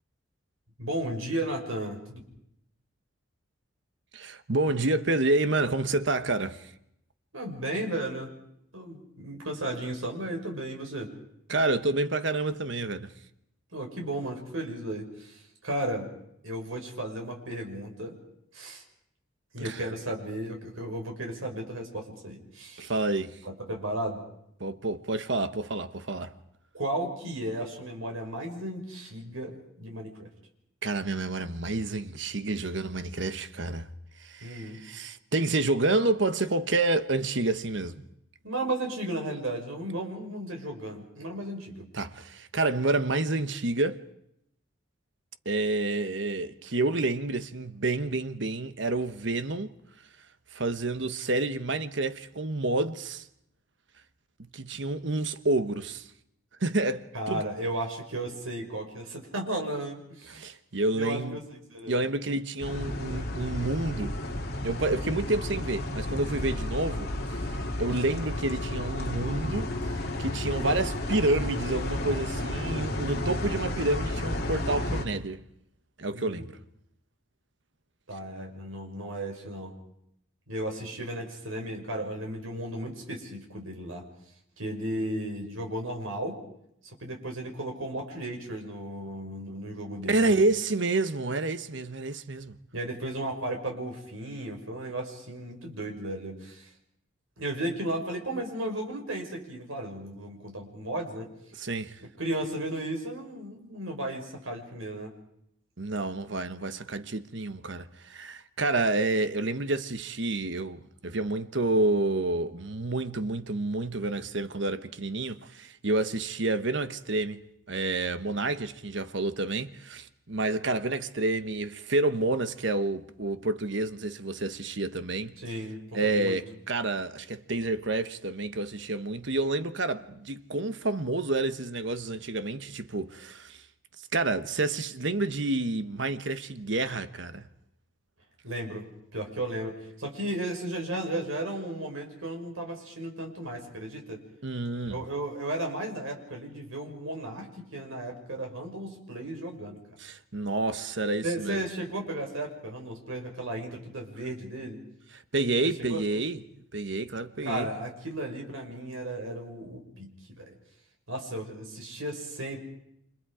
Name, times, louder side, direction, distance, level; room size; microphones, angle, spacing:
voice 1, 0.8-2.2 7.3-8.3 8.7-11.1 13.7-16.1 16.4-18.2 18.5-18.8 19.5-22.9 23.4-24.2 26.7-30.3 34.4-34.8 38.4-41.9 57.1-60.5 60.9-62.0 76.1-76.4 78.1-79.7 80.5-84.0 84.6-86.4 87.0-90.4 92.7-96.7 97.4-101.3 102.0-105.1 125.4-126.4 138.4-144.2 144.8-149.8 151.2-154.8 155.9-156.0 157.4-160.5 161.1-162.6, right 1 dB, 85° right, 6.2 m, -34 dB
voice 2, 4.1-6.7 11.5-13.1 19.6-19.8 22.8-23.4 24.6-26.3 30.8-33.9 34.2-38.0 41.9-44.0 45.4-49.7 50.5-53.3 54.5-56.1 56.6-57.4 60.3-61.4 61.9-64.2 64.6-69.7 70.2-75.4 76.0-76.5 90.1-92.6 101.6-102.0 105.8-117.4 117.7-125.3 125.9-133.6 134.1-137.5 144.4-145.0 150.0-151.7 155.1-156.4 156.7-157.7, right 2 dB, 65° right, 1.2 m, -29 dB
sound 1, 62.6-75.0, left 1 dB, 50° left, 3.2 m, -32 dB
29.5 x 26.5 x 5.0 m
head